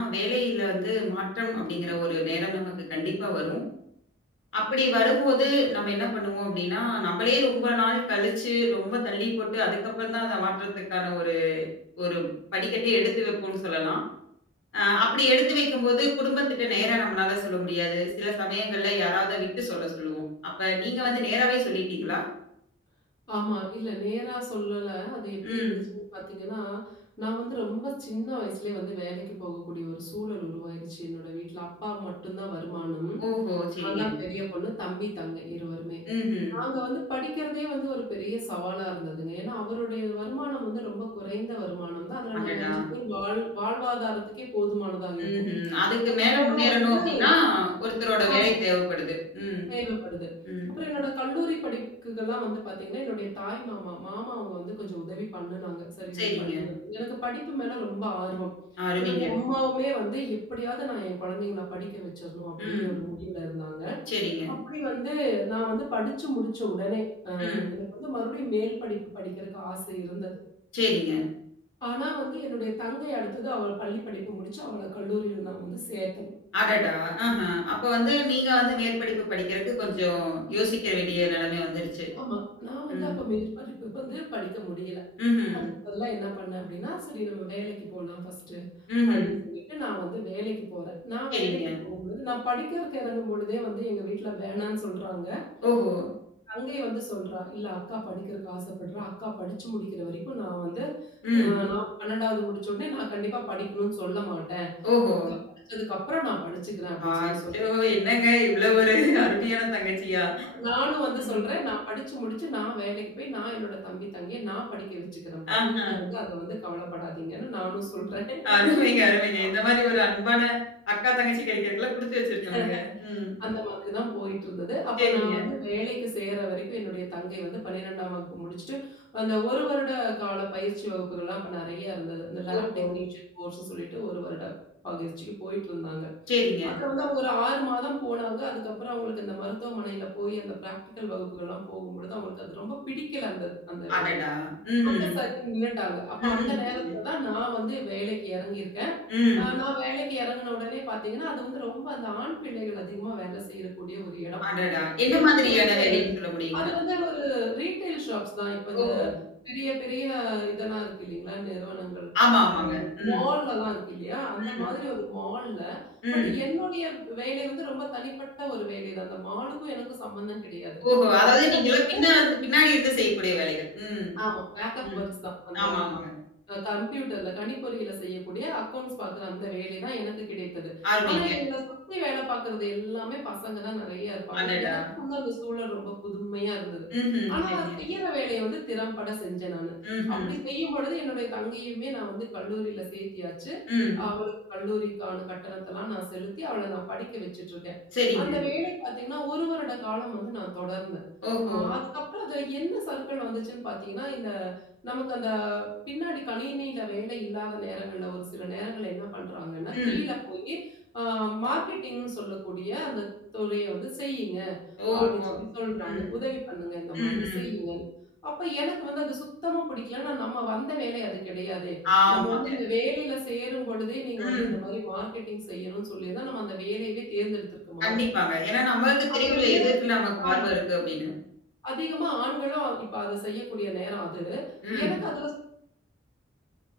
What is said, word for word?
வேலையில வந்து மாற்றம் அப்படிங்கிற ஒரு நேரம் நமக்கு கண்டிப்பா வரும். அப்படி வரும்போது நம்ம என்ன பண்ணுவோம் அப்படின்னா, நம்மளே ரொம்ப நாள் கழிச்சு, ரொம்ப தள்ளி போட்டு அதுக்கப்புறம் தான் அத மாற்றத்துக்கான ஒரு ஒரு படிக்கட்டே எடுத்து வைப்போம்னு சொல்லலாம். அ அப்படி எடுத்து வைக்கும்போது குடும்பத்திட்ட நேரா நம்மளால சொல்ல முடியாது. சில சமயங்கள்ல யாராவத விட்டு சொல்ல சொல்லுவோம். அப்ப நீங்க வந்து நேராவே சொல்லிட்டீங்களா? ஆமா. இல்ல நேரா சொல்லல. அது எப்படி ம். இருந்துச்சுன்னு பார்த்தீங்கன்னா, நான் வந்து ரொம்ப சின்ன வயசுலயே வந்து வேலைக்கு போகக்கூடிய ஒரு சூழல் உருவாயிருச்சு. என்னோட வீட்ல அப்பா மட்டும் தான் வருமானம். ஓஹோ! நான் சரிங்க. தான் பெரிய பொண்ணு. தம்பி, தங்கை இருவருமே. ம்ஹ்ம். நாங்க வந்து படிக்கிறதே வந்து ஒரு பெரிய சவாலா இருந்ததுங்க. ஏன்னா, அவருடைய வருமானம் வந்து ரொம்ப குறைந்த வருமானம் தான். அதுல நாங்க அடடா! அஞ்சு பேர் வாழ் வாழ்வாதாரத்துக்கே போதுமானதா இருக்கும். ம்ஹ்ம். அதுக்கு இது மேல போக முன்னேறணும் வந்து அப்படின்னா, ஒருத்தரோட வேலை ஆமா. தேவைப்படுது. ம். தேவைப்படுது. ம். அப்புறம் என்னோட கல்லூரி படிப்புக்கெல்லாம் வந்து பார்த்தீங்கன்னா, என்னுடைய தாய் மாமா, மாமா அவங்க வந்து கொஞ்சம் உதவி பண்ணுனாங்க. சரி நீ சரிங்க. படி அப்படின்னு. எனக்கு படிப்பு மேல ரொம்ப ஆர்வம். என்னுடைய அருமைங்க. அம்மாவுமே வந்து எப்படியாவது நான் என் குழந்தைங்கள படிக்க வச்சிரணும் அப்படிங்கிற ம். ஒரு முடிவுல இருந்தாங்க. சரிங்க. அப்படி வந்து நான் வந்து படிச்சு முடிச்ச உடனே, அ ம். எனக்கு வந்து மறுபடியும் மேல் படிப்பு படிக்கிறதுக்கு ஆசை இருந்தது. சரிங்க. ஆனா வந்து என்னுடைய தங்கை அடுத்தது அவள் பள்ளி படிப்பு முடிச்சு அவள கல்லூரியில நான் வந்து சேர்த்தேன். அடடா! ஆஹ. அப்ப வந்து நீங்க வந்து மேற்படிப்பு படிக்கிறதுக்கு கொஞ்சம் யோசிக்க வேண்டிய நிலைமை வந்துருச்சு. ஆமா. நான் வந்து ம். அப்ப மேற்படிப்பு வந்து படிக்க முடியல. ம்ஹ்ம். அதுக்கு பதிலா என்ன பண்ணேன் அப்டின்னா, சரி நம்ம வேலைக்கு போலாம் ஃபர்ஸ்ட்டு ம்ஹ்ம். அப்டின்னு சொல்லிட்டு நான் வந்து வேலைக்கு போறேன். நான் சரிங்க. வேலைக்கு போகும்போது நான் படிக்கிறதுக்கு இறங்கும் பொழுதே வந்து எங்க வீட்ல வேணான்னு சொல்றாங்க. ஓஹோ! தங்கை வந்து சொல்றா, "இல்ல அக்கா படிக்கிறதுக்கு ஆசைப்படுறா. அக்கா படிச்சு முடிக்கிற வரைக்கும் நான் வந்து அ ம். நான் பன்னிரண்டாவது முடிச்ச உடனே நான் கண்டிப்பா படிக்கணும்னு சொல்ல மாட்டேன். ஓஹோ! அக்கா படிச்சதுக்கு அப்புறம் நான் படிச்சுக்கிறேன்" அப்டின்னு சொல்லி சொல் அச்சோ! என்னங்க இவ்வளோ ஒரு அருமையான தங்கச்சியா? நானும் வந்து ம். சொல்றேன், "நான் படிச்சு முடிச்சு நான் வேலைக்கு போய் நான் என்னோட தம்பி, தங்கைய நான் படிக்க வச்சுக்கிறேன்ப்பா. நீங்க ஆஹ. வந்து அத வந்து கவலைப்படாதீங்கன்னு" நானும் சொல்றேன். அருமைங்க, அருமைங்க. இந்த மாரி ஒரு அன்பான அக்கா, தங்கச்சி கிடைக்கிறதுலாம் குடுத்து வச்சிருக்கணுங்க. ம். அந்த மாதிரி தான் போயிட்டுருந்தது. அப்ப நான் சரிங்க. வந்து வேலைக்கு சேர்ற வரைக்கும் என்னுடைய தங்கை வந்து பன்னிரண்டாம் வகுப்பு முடிச்சுட்டு, அந்த ஒரு வருட கால பயிற்சி வகுப்புகள்லாம் அப்ப நெறைய இருந்தது. இந்த லேப் ஓஹோ! டெக்னீஷியன் கோர்ஸ்ன்னு சொல்லிட்டு ஒரு வருட பயிற்சிக்கு போயிட்டுருந்தாங்க. சரிங்க. அதுல வந்து அவங்க ஒரு ஆறு மாதம் போனாங்க. அதுக்கப்புறம் அவங்களுக்கு இந்த மருத்துவமனையில போய் அந்த பிராக்டிகல் வகுப்புகள்லாம் போகும்பொழுது, அவங்களுக்கு அது ரொம்ப பிடிக்கல அந்த அந்த வேலை. அடடா! அப்ப ம்ஹ்ம். சரி நின்னுட்டாங்க. அப்ப அந்த ம். சரிங்க. நேரத்துல தான் நான் வந்து வேலைக்கு இறங்கியிருக்கேன். அ ம். நான் வேலைக்கு இறங்குன உடனே பார்த்தீங்கன்னா, அது வந்து ரொம்ப அந்த ஆண் பிள்ளைகள் அதிகமா வேலை செய்யக்கூடிய ஒரு இடம். அடடா! என்ன எனக்கு மாதிரியான வந்து வேலைன்னு சொல்ல அது முடியுங்களா? வந்து ஒரு ரீட்டெயில் ஷாப்ஸ் தான். இப்ப இந்த ஓஹோ! பெரிய பெரிய இதெல்லாம் இருக்கு இல்லீங்களா? நிறுவனங்கள். ஆமா, அ ஆமாங்க. ம். மால்லலாம் இருக்கு இல்லையா? அந்த ம். மாதிரி ஒரு மால்ல பட் ம். என்னுடைய வேலை வந்து ரொம்ப தனிப்பட்ட ஒரு வேலை தான். அந்த மாலுக்கும் எனக்கும் சம்மந்தம் கிடையாது. ஓஹோ! அதாவது பேக்கப் நீங்கலாம் ஒர்க் பின்னா பின்னாடி இருந்து செய்யக்கூடிய வேலைகள். ம். ஆமா. பேக்கப் ம். ஒர்க்ஸ் தான். அந்த ஆமா, ஆமாங்க. அ கம்ப்யூட்டர்ல கணிப்பொறியில செய்யக்கூடிய அக்கவுண்ட்ஸ் பார்க்குற அந்த வேலை தான் எனக்கு கிடைத்தது. ஆனா அருமைங்க. எங்கள சுத்தி வேலை பார்க்குறது எல்லாமே பசங்க தான் நெறைய இருப்பாங்க. அடடா! எனக்கு வந்து அந்த சூழல் ரொம்ப புதுமையா இருந்தது. ம்ஹ்ம். ஆனா சரிங்க. செய்யற வேலைய வந்து திறம்பட செஞ்சேன் நானு. ம்ஹ்ம். அப்படி செய்யும் பொழுது என்னுடைய தங்கையுமே நான் வந்து கல்லூரியில சேர்த்தியாச்சு. ம். அவளுக்கு கல்லூரிக்கான கட்டணத்தெல்லாம் நான் செலுத்தி அவள நான் படிக்க வச்சுட்டு இருக்கேன். சரிங்க. அந்த வேலை பார்த்தீங்கன்னா, ஒரு வருட காலம் வந்து நான் தொடர்ந்தேன். ஆ ஓஹோ! அதுக்கப்புறம் அதுல என்ன சர்க்கிள் வந்துச்சுன்னு பார்த்தீங்கன்னா, இந்த நமக்கு அந்த பின்னாடி கணினியில வேலை இல்லாத நேரங்கள்ல ஒரு சில நேரங்கள்ல என்ன பண்றாங்கன்னா, ம். கீழ போயி ஆ மார்க்கெட்டிங்ன்னு சொல்லக்கூடிய அந்த துறைய வந்து செய்யுங்க அப்படின்னு ஓஹோ! சொல்லி சொல்றாங்க. ம். உதவி பண்ணுங்க இந்த ம், மாதிரி ம். செய்யுங்கன்னு. அப்ப எனக்கு வந்து அது சுத்தமா பிடிக்கல. ஏன்னா நம்ம வந்த வேலை அது கிடையாதே. நம்ம வந்து ஆமாங்க. இந்த வேலையில சேரும் பொழுதே நீங்க வந்து இந்த ம். மாரி மார்க்கெட்டிங் செய்யணும்னு சொல்லியிருந்தா நம்ம அந்த வேலையவே தேர்ந்தெடுத்திருக்க மாட்டோம். கண்டிப்பாங்க. ஏன்னா நம்மளுக்கு அப்ப தெரியும்ல ஏன் எதுக்கு நமக்கு ஆமா. ஆர்வம் இருக்கு அப்படின்னு. அதிகமா ஆண்களும் இப்ப அத செய்யக்கூடிய நேரம் அது. எனக்கு ம். அதுல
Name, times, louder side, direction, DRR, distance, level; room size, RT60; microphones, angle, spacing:
voice 1, 0.0-3.6 4.5-11.7 12.0-14.0 14.7-22.3 25.4-25.8 33.2-34.1 36.1-36.6 42.3-42.9 45.2-49.7 50.4-50.7 56.1-56.7 58.8-59.3 62.6-62.9 64.1-64.5 67.4-67.7 70.7-71.3 76.5-82.1 82.9-83.2 85.2-85.7 88.9-89.4 91.3-91.8 95.6-96.1 101.2-101.6 104.8-105.3 107.0-110.5 111.1-111.4 115.5-116.0 117.7-117.8 118.4-120.6 120.9-123.4 125.0-125.4 132.5-132.9 136.3-136.8 143.9-145.2 146.2-146.9 149.1-149.5 154.4-156.8 158.7-159.1 162.1-163.2 164.4-164.7 166.0-166.3 170.8-174.2 174.8-175.0 175.5-176.1 180.8-181.4 184.3-184.9 186.9-187.8 189.8-190.3 193.7-194.0 197.9-198.4 201.2-201.7 209.7-210.0 214.8-215.4 215.8-216.2 216.9-217.4 221.8-222.6 224.2-224.5 227.8-231.1 234.6-235.0, left 2 dB, 85° left, -1 dB, 0.7 m, -25 dB
voice 2, 23.3-26.8 27.2-33.2 33.8-36.0 36.5-45.3 46.1-47.3 48.3-48.6 49.7-50.3 50.7-58.5 59.0-64.0 64.7-70.4 71.8-76.3 82.1-85.0 85.5-88.7 89.0-95.4 96.5-100.9 101.3-104.7 105.7-107.5 107.9-108.0 109.1-109.2 110.4-118.4 119.4-119.6 122.5-122.8 123.1-132.6 132.9-134.5 134.8-136.1 136.6-144.1 144.8-149.0 149.4-154.4 155.0-156.1 156.5-159.1 159.5-162.1 162.5-165.8 166.2-168.1 168.4-170.8 171.2-172.0 174.2-176.0 176.5-181.6 181.9-186.8 187.3-189.7 190.1-193.6 194.0-197.7 198.1-201.0 201.4-204.5 204.8-213.1 213.3-214.6 214.9-217.8 218.2-221.8 222.1-227.9 229.1-229.8 230.2-230.5 231.6-234.5 234.7-235.4, equal, 20° left, -5 dB, 0.7 m, -32 dB
3.1 x 2.1 x 2.2 m, 0.72 s
head